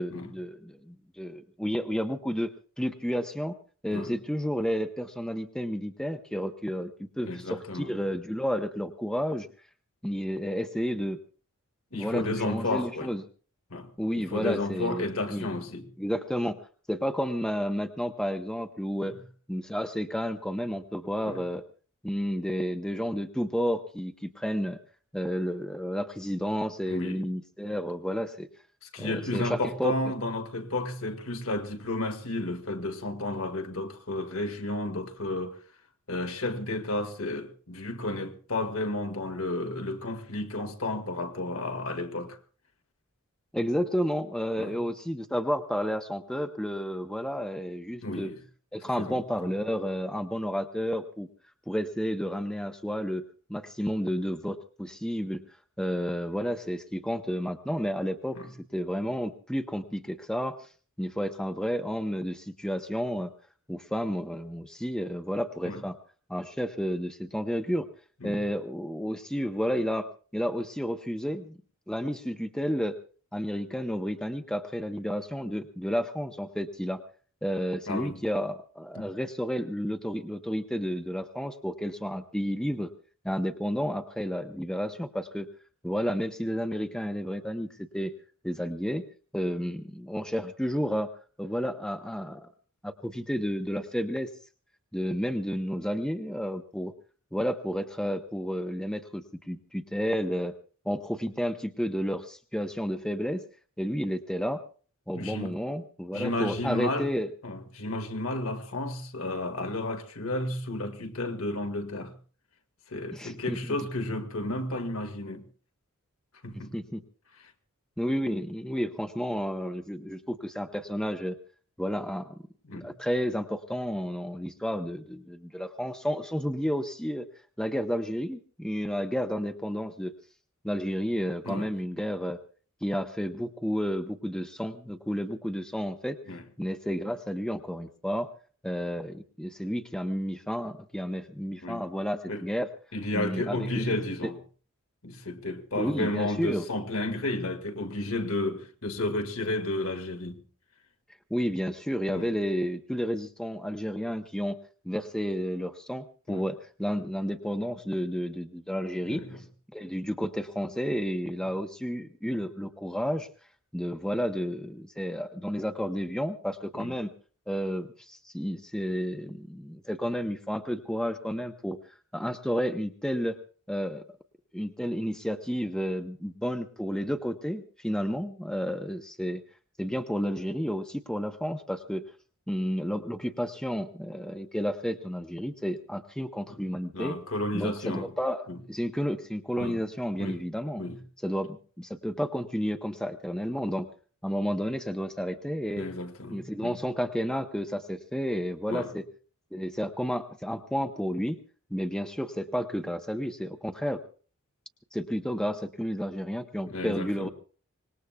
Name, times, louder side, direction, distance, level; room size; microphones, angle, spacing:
voice 1, 0.0-2.5 2.8-3.5 3.8-9.5 10.0-11.2 11.9-13.2 14.0-15.5 16.0-16.6 16.9-19.2 19.5-21.6 22.0-24.8 25.1-28.5 29.0-29.9 43.5-48.3 48.7-51.3 51.7-53.2 53.5-55.4 55.8-58.4 58.7-60.7 61.0-63.3 63.7-66.0 66.3-67.9 68.2-71.6 71.9-73.0 73.3-77.0 77.4-82.9 83.2-85.5 85.8-88.1 88.4-89.0 89.3-91.1 91.4-92.5 92.8-94.3 94.9-96.9 97.3-100.5 100.8-103.4 103.8-104.6 105.1-107.3 113.1-113.8 116.5-117.0 118.0-121.4 121.8-122.3 122.7-127.3 127.6-130.1 130.6-132.4 132.8-136.2 136.6-138.3 138.6-142.7 143.1-144.3 145.8-146.6 151.3-154.6 154.8-159.4 159.7-163.3 163.7-167.1 167.5-171.8 172.1-173.4 173.7-174.0 174.5-179.4 179.8-182.0 182.5-187.2 187.5-188.4 188.7-190.8 191.2-193.9 194.2-195.9 196.3-199.0 199.5-201.4 201.7-204.0 204.9-207.3, equal, 5° left, 0.8 m, -31 dB
voice 2, 7.2-7.9 11.9-13.1 13.7-15.9 21.3-21.4 26.9-27.2 28.9-35.6 36.1-42.4 44.6-44.8 48.0-48.4 49.0-49.5 58.3-58.5 65.7-65.8 68.2-68.4 77.9-78.2 79.0-79.1 105.1-105.6 106.1-107.1 107.4-112.2 112.9-115.5 116.4-116.7 117.4-117.5 122.6-122.9 131.4-131.7 136.3-136.4 141.6-141.9 142.3-142.5 142.9-144.4 145.0-150.4 152.1-152.3 156.3-156.4 159.1-159.4 166.7-167.0 186.5-186.6 186.9-188.1 188.5-188.6 189.6-189.8 190.2-190.4 190.8-191.0 195.8-196.8 198.7-198.9 206.7-207.3, left 2 dB, 70° left, 1.8 m, -32 dB
25.5 x 19.5 x 2.4 m
head